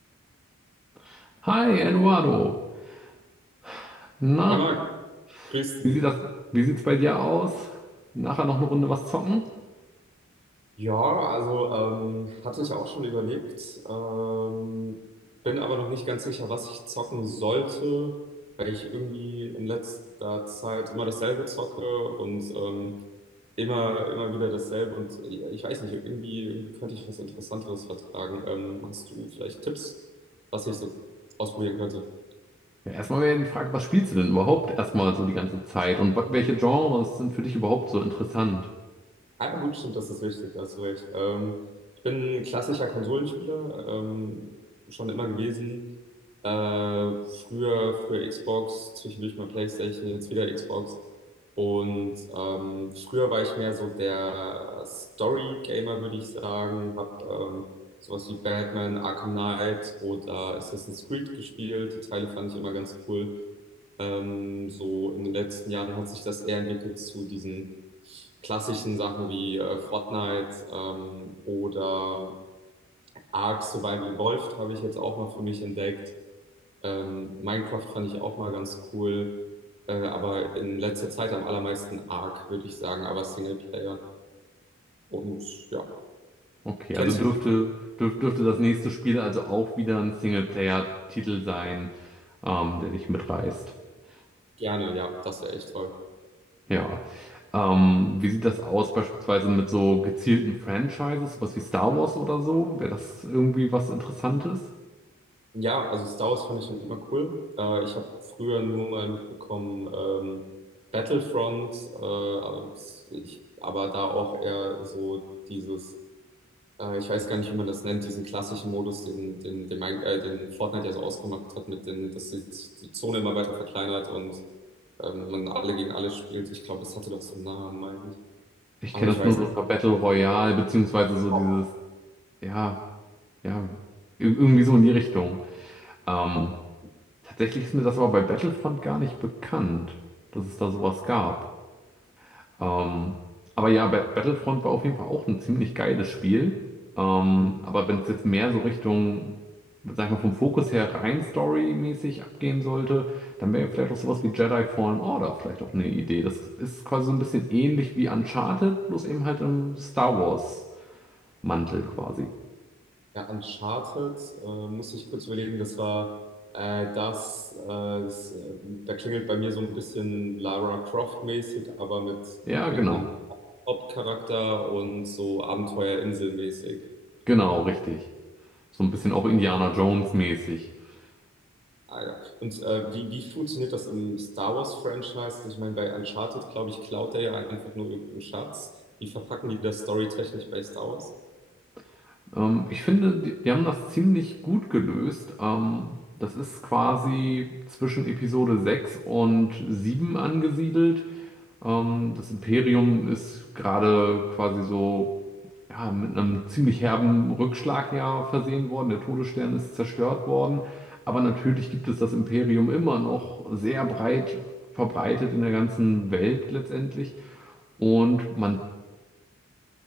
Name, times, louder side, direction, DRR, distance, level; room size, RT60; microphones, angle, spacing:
voice 1, 1.0-2.6 2.8-3.1 3.6-4.6 5.3-5.5 5.8-6.2 6.5-7.8 8.1-9.5 32.9-38.7 86.6-87.7 88.0-93.6 96.7-104.6 128.8-131.6 132.4-132.8 133.4-133.8 134.2-136.5 137.2-139.9 140.3-141.4 142.2-143.2 143.6-146.6 147.0-149.4 149.8-160.6 161.4-162.3 172.5-173.0 177.3-178.1 178.8-180.7 192.3-201.3 201.6-205.1 205.7-217.5 217.8-218.6, equal, 5° right, 0 dB, 1.4 m, -25 dB
voice 2, 4.5-4.8 5.4-6.0 10.8-15.0 15.4-18.2 18.6-22.9 23.6-29.9 30.5-30.9 31.4-32.0 39.4-41.6 42.0-44.5 44.9-45.8 46.4-50.9 51.6-57.7 58.0-63.4 64.0-67.7 68.0-72.3 73.3-76.0 76.8-79.3 79.9-84.0 85.1-85.9 86.9-87.2 94.6-95.9 105.5-108.1 108.4-109.2 109.5-110.4 110.9-115.9 116.8-124.4 125.0-128.1 128.9-129.3 131.3-131.4 136.3-136.4 147.4-147.5 161.7-162.0 163.1-166.1 166.5-172.4 172.7-173.0 173.7-176.8 181.9-188.7 189.0-191.1, right 1 dB, 30° right, 6 dB, 3.3 m, -30 dB
28.5 x 22.0 x 5.5 m, 1.2 s
head